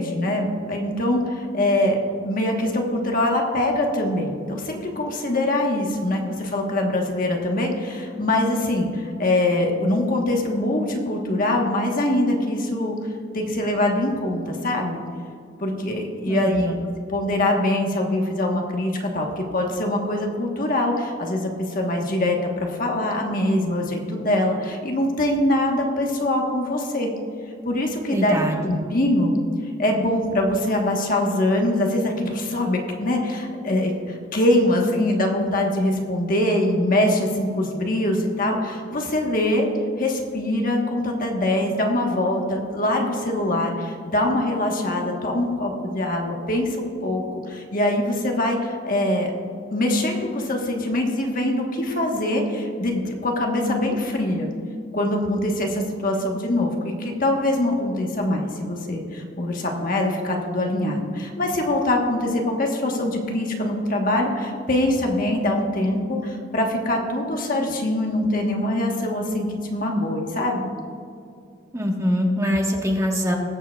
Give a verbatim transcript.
né. Então, eh, meio a questão cultural ela pega também. Então sempre considerar isso, né, que você falou que ela é brasileira também, mas assim, eh, num contexto multicultural, mais ainda que isso tem que ser levado em conta, sabe. Porque e aí, ponderar bem se alguém fizer uma crítica tal, porque pode ser uma coisa cultural, às vezes a pessoa é mais direta para falar mesmo, é o jeito dela, e não tem nada pessoal com você. Por isso que dar Verdade. tempinho é bom para você abaixar os ânimos, às vezes aquilo sobe, né, é, queima assim, dá vontade de responder, e mexe assim com os brios e tal. Você lê, respira, conta até dez, dá uma volta, larga o celular, dá uma relaxada, toma um copo de água, pensa um pouco, e aí você vai é, mexendo com os seus sentimentos e vendo o que fazer de, de, com a cabeça bem fria quando acontecer essa situação de novo, e que talvez não aconteça mais se você conversar com ela e ficar tudo alinhado. Mas se voltar a acontecer qualquer situação de crítica no trabalho, pensa bem, dá um tempo para ficar tudo certinho e não ter nenhuma reação assim que te magoe, sabe? Uhum. Ai, você tem razão.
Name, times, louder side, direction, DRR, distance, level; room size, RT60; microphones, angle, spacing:
voice 1, 0.0-2.0 2.2-13.0 13.3-15.0 15.6-16.7 17.1-27.1 27.6-28.4 28.6-29.3 29.8-33.9 34.3-39.7 40.0-49.3 49.7-54.5 54.9-70.7, left 1 dB, 50° left, 1 dB, 1.2 m, -23 dB
voice 2, 16.3-16.8 28.1-28.8 71.7-73.3, equal, 15° right, 0 dB, 1.3 m, -23 dB
21.5 x 7.5 x 2.3 m, 2.4 s
head